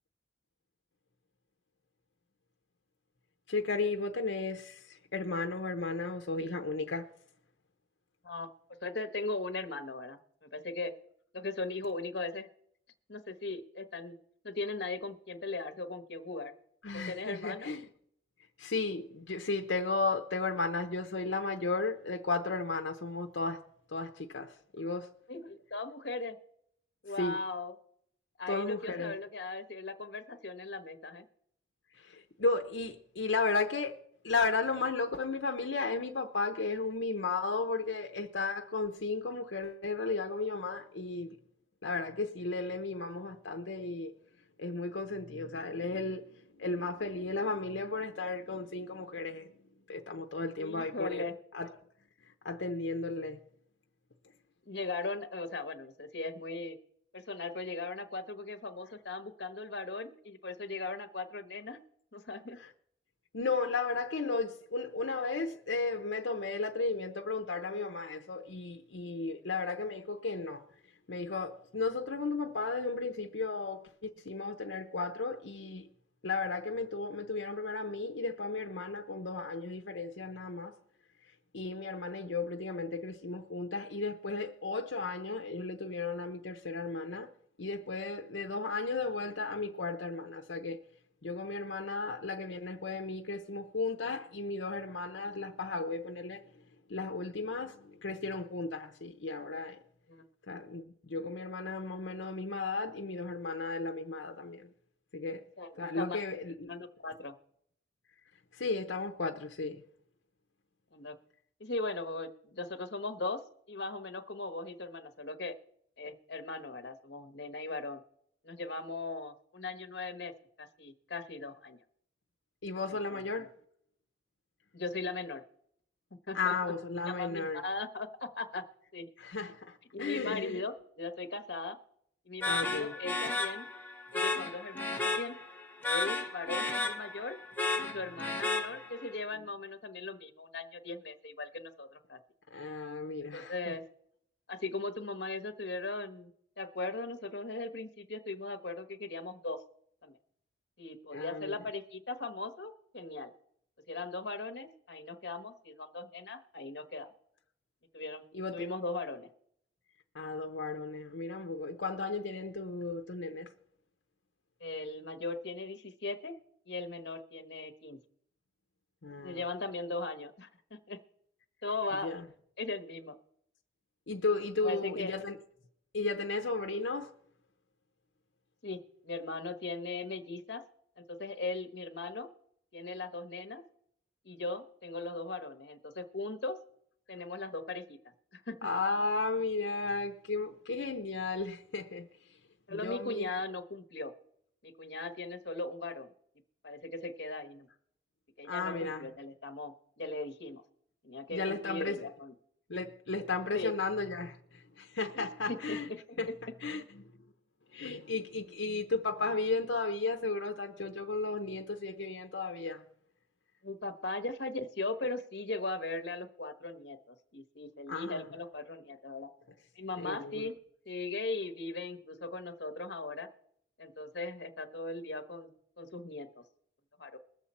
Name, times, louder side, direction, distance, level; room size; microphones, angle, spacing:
voice 1, 3.5-7.1 16.8-17.9 18.6-23.6 23.9-25.1 27.2-27.4 28.5-29.1 31.9-34.0 34.2-41.4 41.8-44.1 44.6-49.5 49.9-51.2 51.5-51.7 52.4-53.4 63.3-70.6 71.1-75.8 76.2-80.8 81.5-87.3 87.6-90.8 91.2-96.4 96.9-99.8 100.5-104.7 105.1-105.4 105.8-106.7 108.5-109.8 122.6-123.5 126.3-127.6 129.2-130.6 132.5-132.9 137.9-138.0 142.5-143.7 151.1-151.6 158.3-158.6 160.1-163.5 169.0-169.4 172.0-172.2 174.1-175.4 175.9-177.1 188.6-192.1 192.7-193.4 198.5-199.1 201.3-202.1 202.7-205.9 206.2-206.3 206.6-207.1 207.7-212.8 217.9-218.2 220.0-220.5, left 3 dB, 80° left, 0.8 m, -34 dB
voice 2, 8.8-10.9 11.3-12.5 13.1-14.2 14.4-16.5 16.9-17.7 25.3-26.4 27.0-27.7 28.4-31.2 50.6-51.4 54.7-56.8 57.1-61.8 62.1-62.6 100.1-100.2 105.6-106.2 106.7-107.4 110.9-111.2 111.6-113.4 113.7-115.5 116.0-118.0 118.4-120.3 120.6-121.8 122.9-123.5 124.7-125.4 126.3-126.5 127.1-128.6 128.9-129.1 129.9-131.8 132.2-133.6 134.1-135.4 135.8-137.4 137.8-142.2 143.2-143.8 144.5-146.3 146.6-149.6 150.0-150.2 150.8-153.3 153.9-157.1 157.9-158.2 158.5-159.3 164.6-166.4 166.7-168.0 169.2-171.0 171.6-172.1 172.6-173.2 174.6-175.2 178.6-180.6 181.1-182.3 182.7-183.6 184.2-186.6 187.1-188.0 188.3-188.6 192.7-194.1 194.6-196.1 196.6-197.7 198.4-200.6 201.0-202.3 203.5-203.7 205.1-206.0 213.6-219.3 219.8-220.5 220.9-223.3 223.8-225.5 225.8-226.3 227.0-227.2, left 3 dB, 65° left, 1.1 m, -38 dB
sound 1, 132.4-139.1, left 3 dB, 10° left, 0.8 m, -34 dB
21.0 x 7.3 x 4.2 m
head